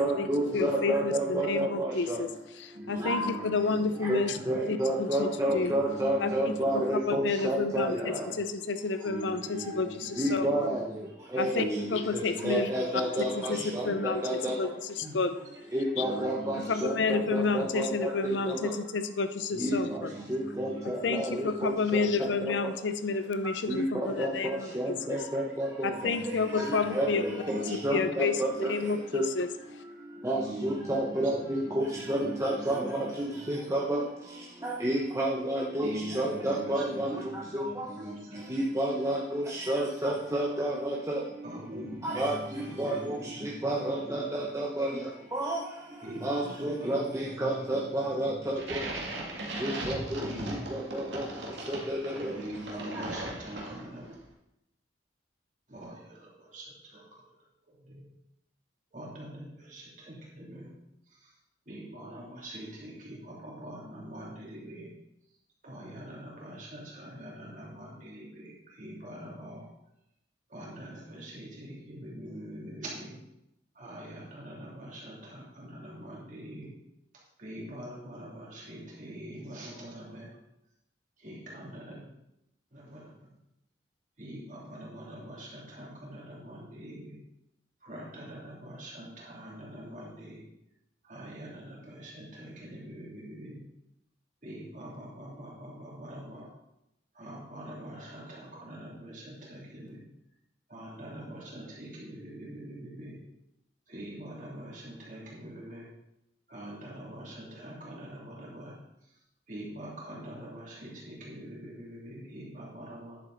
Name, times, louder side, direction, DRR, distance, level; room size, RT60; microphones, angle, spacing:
voice 1, 0.0-2.3 2.7-8.3 9.0-9.8 10.2-14.7 15.7-18.7 19.5-22.7 23.4-29.3 29.7-48.9 49.4-53.2, right 1 dB, 15° right, -3 dB, 0.9 m, -31 dB
voice 2, 0.5-2.3 2.6-4.4 4.7-5.7 6.2-10.5 11.4-12.7 13.4-13.6 13.8-14.2 14.6-14.7 15.1-15.4 16.7-20.1 21.0-25.2 25.8-27.2 27.9-28.4 28.7-29.5, left 4 dB, 75° left, 11 dB, 0.6 m, -30 dB
voice 3, 2.7-3.5 4.3-4.5 5.5-6.9 8.2-8.3 9.1-10.7 11.6-12.5 13.2-13.3 13.6-14.1 15.0-15.2 16.0-17.4 19.6-21.1 22.1-22.2 26.0-26.8 27.1-28.0 30.4-31.2 31.7-31.8 32.2-32.3 35.8-38.5 41.4-43.6 46.0-46.2 46.6-46.9 47.7-47.8 50.2-50.4 52.3-54.0 55.7-56.6 56.9-57.0 57.9-58.0 58.9-60.7 61.7-64.9 65.6-69.7 70.5-73.2 73.8-76.7 77.4-80.3 81.2-82.0 82.7-83.1 84.2-87.2 87.8-90.4 91.1-93.6 94.4-96.5 97.2-100.0 100.7-103.2 103.9-105.9 106.5-108.8 109.5-113.2, right 1 dB, 45° right, -5 dB, 3.0 m, -43 dB
sound 1, 48.6-54.1, right 1 dB, 75° right, 1.9 m, -38 dB
10.5 x 7.5 x 4.0 m, 0.85 s
head